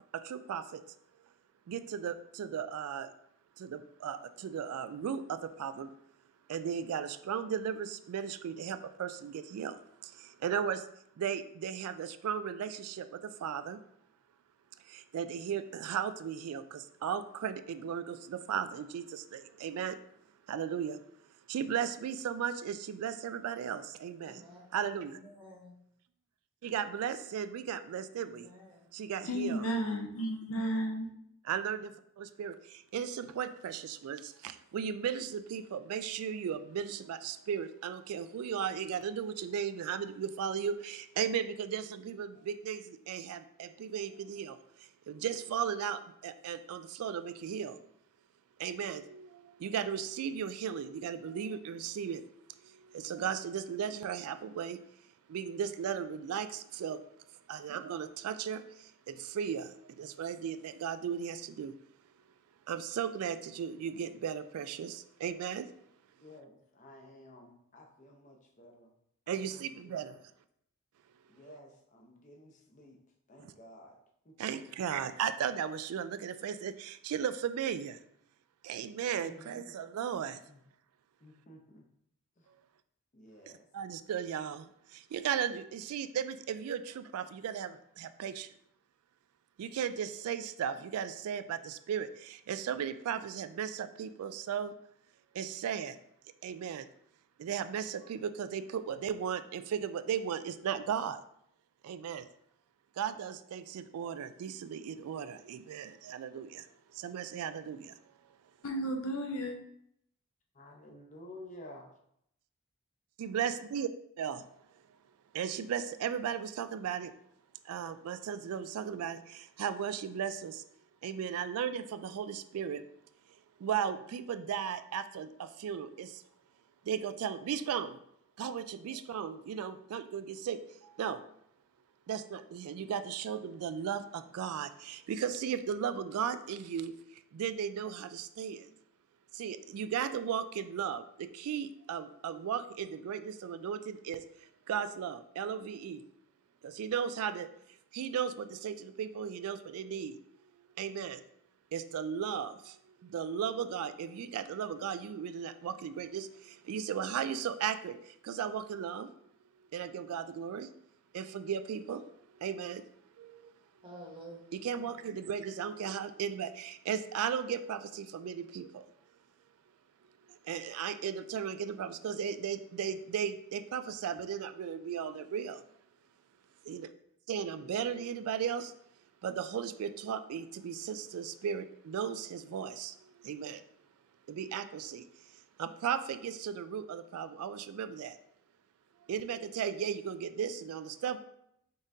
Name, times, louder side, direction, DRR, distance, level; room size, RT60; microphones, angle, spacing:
voice 1, 0.1-0.8 1.7-3.1 3.6-5.9 6.5-10.9 11.2-13.8 14.8-20.0 20.5-21.0 21.5-24.4 24.7-25.2 26.6-28.5 28.9-29.6 31.4-47.8 48.6-52.2 52.6-54.8 55.3-57.0 57.5-61.7 62.7-65.7 69.3-70.2 71.5-71.6 73.4-73.5 74.4-78.0 78.6-80.4 83.7-88.5 89.6-94.7 95.3-96.0 96.4-96.9 97.4-101.2 101.8-102.3 103.0-107.9 113.2-113.9 114.2-114.4 115.3-117.1 117.6-120.6 121.0-122.8 123.6-126.2 126.8-128.0 128.4-131.2 132.1-138.7 139.3-146.0 146.6-147.5 147.9-150.2 150.8-151.2 151.7-159.1 159.7-160.7 161.1-162.0 162.4-162.8 163.2-163.5 164.5-168.9 170.3-175.6 176.6-176.9 177.3-178.7 179.2-183.6 184.3-185.1 185.6-188.2 189.1-191.2, right 8 dB, 80° right, 13 dB, 0.3 m, -36 dB
voice 2, 24.2-24.7 25.1-25.8 28.3-28.9 163.8-164.4 164.8-164.9 165.2-165.3, right 1 dB, 25° right, -3 dB, 1.0 m, -51 dB
voice 3, 29.3-31.1 108.6-109.6, equal, 70° left, 4 dB, 0.7 m, -33 dB
voice 4, 66.2-68.9 69.3-70.0 71.3-73.0 73.3-74.0 74.2-75.0 79.2-79.7 80.5-80.6 81.2-81.8 83.1-83.7 110.6-111.9, left 1 dB, 35° left, 1 dB, 0.7 m, -53 dB
5.4 x 3.6 x 2.7 m, 0.73 s
head